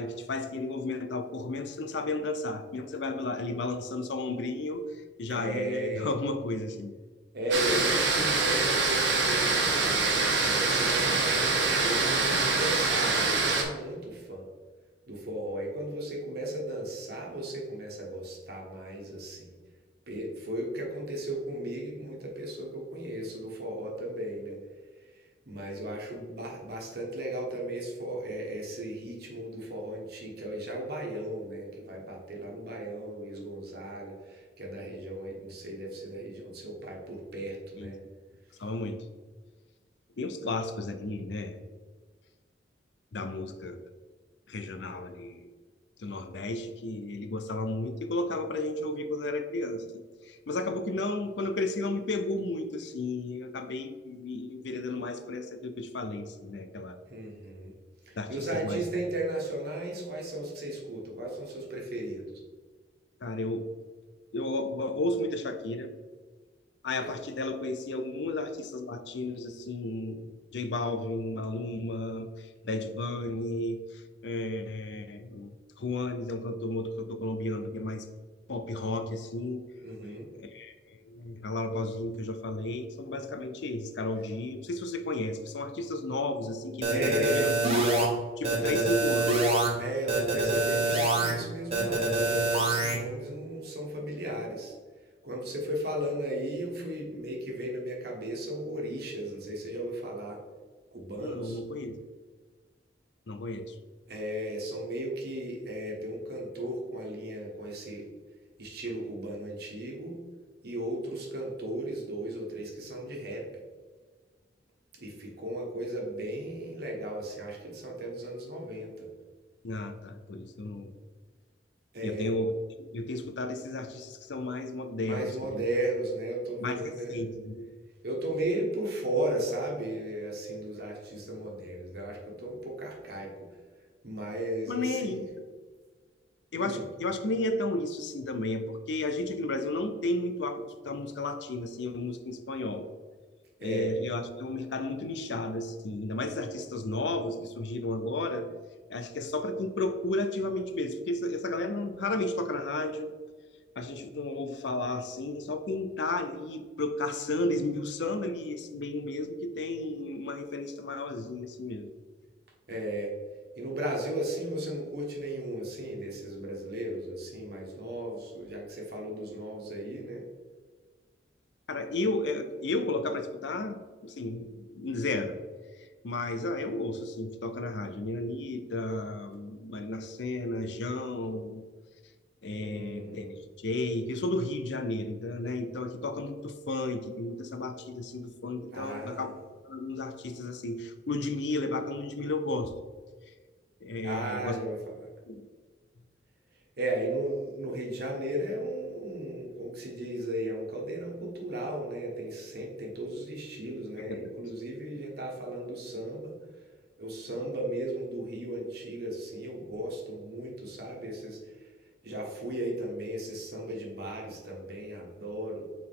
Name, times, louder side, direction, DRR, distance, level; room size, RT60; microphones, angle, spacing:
voice 1, 0.0-4.9 5.2-6.9 37.8-37.9 38.6-39.0 40.2-41.8 43.1-43.8 44.5-45.5 46.0-49.8 50.2-57.0 58.1-58.8 63.2-63.7 64.3-65.9 66.8-78.1 78.5-79.6 80.3-87.5 88.4-89.5 101.2-102.0 103.3-103.7 119.6-120.9 122.0-122.5 122.8-125.6 126.6-127.7 134.7-135.2 136.5-142.9 143.6-148.5 148.9-153.1 153.8-161.9 171.7-175.4 176.0-181.6 182.4-183.3 183.6-189.4 189.6-192.7 193.8-194.6 195.3-195.4 204.1-204.3, left 2 dB, 70° left, 9 dB, 0.5 m, -33 dB
voice 2, 5.3-6.1 7.3-14.5 15.1-19.6 20.1-24.6 25.0-38.0 57.1-57.7 58.0-62.3 67.0-67.1 79.8-80.3 86.9-87.5 88.6-88.7 89.8-94.8 95.2-100.4 100.9-101.6 104.1-108.1 108.6-110.2 110.6-113.5 115.0-119.1 121.9-122.3 125.0-127.1 128.0-133.6 134.0-135.2 136.6-136.8 143.6-143.9 162.7-163.1 163.6-170.2 182.6-183.3 188.7-189.3 194.0-195.1 196.5-206.4 207.0-211.7 212.0-215.7, right 1 dB, 60° right, -1 dB, 1.5 m, -35 dB
sound 1, 7.5-13.6, right 3 dB, 80° right, 1.1 m, -25 dB
sound 2, 86.8-88.1 88.4-89.7 90.1-91.3 91.7-93.0, right 2 dB, 35° right, 1.2 m, -25 dB
6.6 x 4.2 x 3.6 m, 1.4 s
head